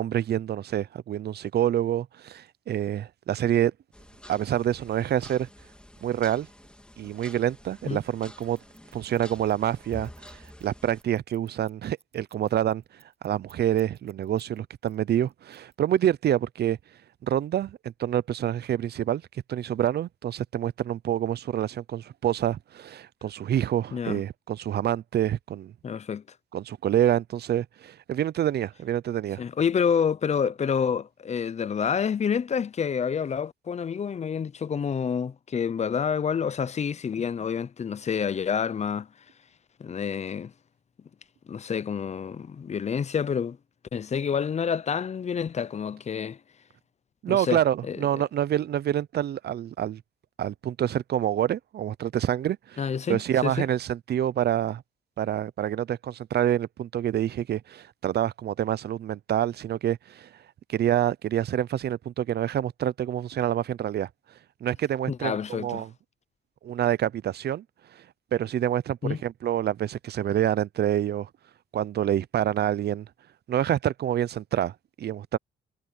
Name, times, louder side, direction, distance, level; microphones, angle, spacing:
voice 1, 0.0-3.7 4.3-5.5 6.0-6.5 7.0-8.6 8.9-12.8 13.2-16.8 17.2-19.2 19.5-25.7 26.5-29.4 47.2-50.0 50.4-54.8 55.2-60.3 60.7-64.1 64.6-65.9 66.6-67.6 68.3-71.3 71.7-73.1 73.5-75.4, right 11 dB, 55° right, 0.6 m, -27 dB
sound 1, 3.9-11.0, left 1 dB, 5° left, 3.9 m, -48 dB
Scissors, 8.4-14.6 14.9-16.1, right 5 dB, 35° right, 6.5 m, -62 dB
voice 2, 23.9-24.2 25.8-26.2 29.4-39.1 39.8-40.5 41.5-43.6 43.9-46.4 47.3-47.6 47.9-48.0 52.8-53.6 65.1-65.8 69.0-69.2, left 7 dB, 35° left, 0.6 m, -28 dB
cardioid pair, 90°, 20 cm